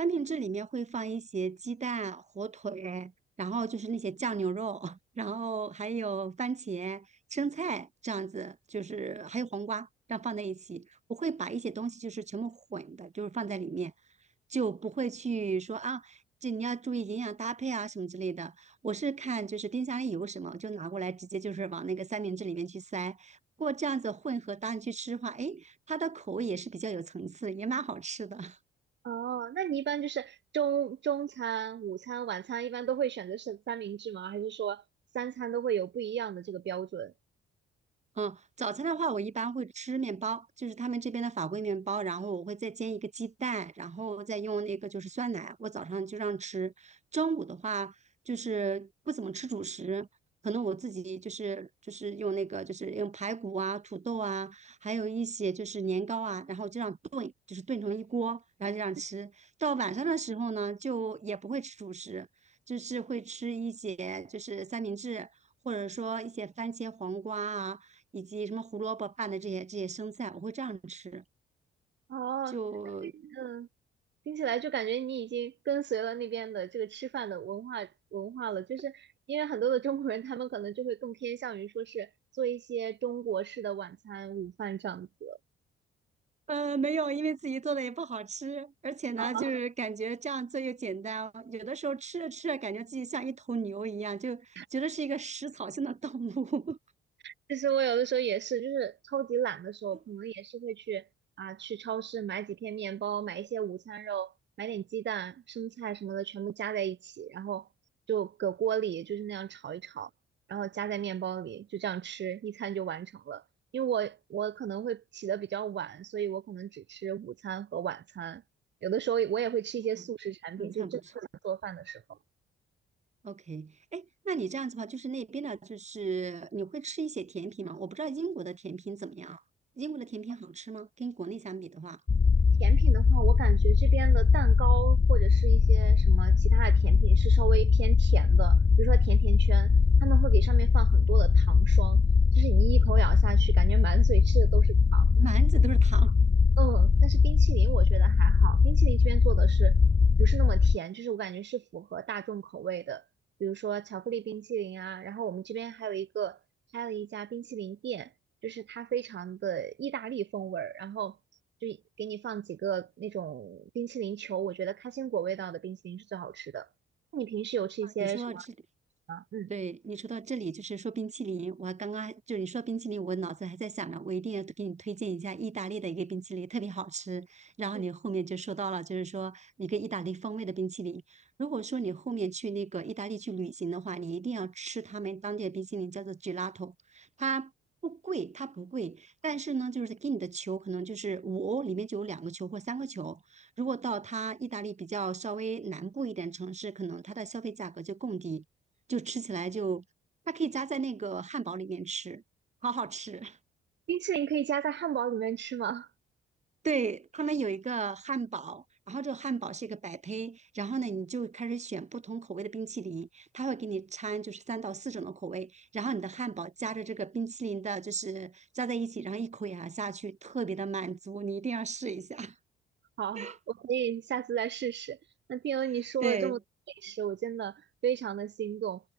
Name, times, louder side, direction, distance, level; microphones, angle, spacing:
voice 1, 0.0-3.1 3.4-13.9 14.5-28.6 38.1-48.0 48.3-50.1 50.4-62.3 62.7-65.3 65.6-71.2 72.5-73.1 86.5-96.8 120.6-121.0 123.2-129.4 129.8-132.0 145.1-146.1 168.0-168.5 169.5-187.5 187.8-198.4 198.9-199.8 200.3-202.2 202.6-203.4 206.6-222.4 223.1-223.3 226.0-226.3, right 5 dB, 35° right, 3.4 m, -35 dB
voice 2, 29.0-34.8 35.1-37.1 72.1-72.6 73.0-73.7 74.3-85.4 89.2-89.5 94.6-94.7 97.2-101.1 101.4-104.3 104.6-107.7 108.1-110.1 110.5-113.4 113.7-118.4 118.8-122.2 132.6-139.7 140.0-142.0 142.3-145.2 146.6-149.7 150.2-153.0 153.4-156.4 156.7-158.1 158.4-161.2 161.6-166.7 167.1-168.4 169.1-169.5 177.7-177.8 203.9-205.9 223.0-225.0 225.3-226.4 226.8-228.8, right 9 dB, 60° right, 5.0 m, -34 dB
sound 1, 132.1-150.8, left 5 dB, 25° left, 1.0 m, -21 dB
cardioid pair, 90°, 20 cm